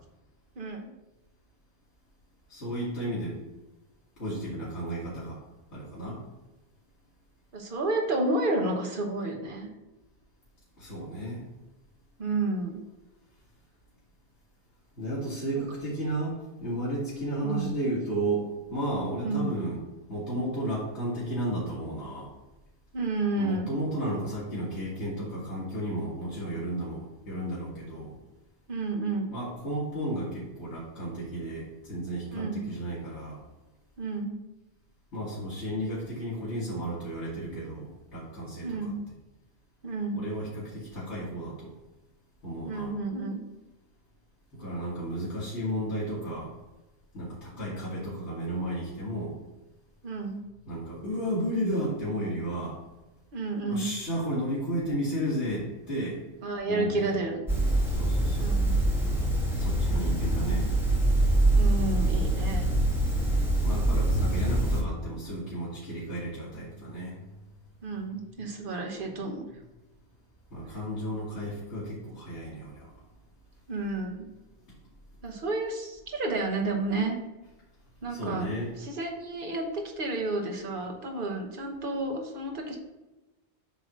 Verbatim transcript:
うん、そういった意味でポジティブな考え方があるかな。そうやって思えるのがすごいよね。そうね。うん。で、あと性格的な生まれつきな話で言うと、まあ俺多分もともと楽観的なんだと思うな。もともとなのかさっきの経験とか環境にももちろんよるんだもよるんだろうけど、うんうん、まあ根本が結構楽観的で全然悲観的じゃないから、うんうん、まあその心理学的に個人差もあると言われてるけど楽観性とかって、うんうん、俺は比較的高い方だと思うな、うんうんうん、だからなんか難しい問題とかなんか高い壁とかが目の前に来ても、うん、なんかうわ無理だって思うよりは、うんうん、よっしゃこれ乗り越えてみせるぜってあやる気が出る。そうそうそう、うん、そっちの人間だね。うんいいね。まあだからなんか嫌なことがあってもすぐ気持ち切り替えれちゃうタイプだね。うん素晴らしいと思うよ。まあ感情の回復が結構早いね俺は。うんそういうスキルだよね。でもねなんか、ね、自然にやってきてるようでさ多分ちゃんとその時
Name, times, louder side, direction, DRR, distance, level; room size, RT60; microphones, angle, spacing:
voice 1, 0.6-0.9 7.5-9.7 12.2-12.8 15.5-15.6 17.4-17.7 19.2-19.5 22.9-23.7 28.7-29.3 32.3-32.7 34.0-34.4 38.6-39.0 39.8-40.2 42.6-43.4 50.0-50.4 53.3-53.9 56.4-57.7 58.4-58.8 61.5-62.7 67.8-69.4 73.7-74.3 75.2-77.2 78.0-78.5 78.8-82.8, right 2 dB, 55° right, 2 dB, 1.3 m, -31 dB
voice 2, 2.5-3.4 4.2-5.4 5.7-6.2 10.8-11.4 15.0-19.8 20.1-22.3 23.4-28.1 29.3-33.4 35.1-38.9 40.1-41.7 42.4-43.0 44.6-46.5 47.1-49.3 50.6-52.8 53.7-56.2 56.7-57.2 57.9-58.5 59.5-60.7 63.6-67.2 70.5-72.9 78.1-78.7, right 1 dB, 80° left, -8 dB, 2.1 m, -33 dB
sound 1, 57.5-64.8, right 1 dB, ahead, 1.4 m, -24 dB
8.3 x 2.9 x 6.1 m, 1.0 s
omnidirectional pair, 1.1 m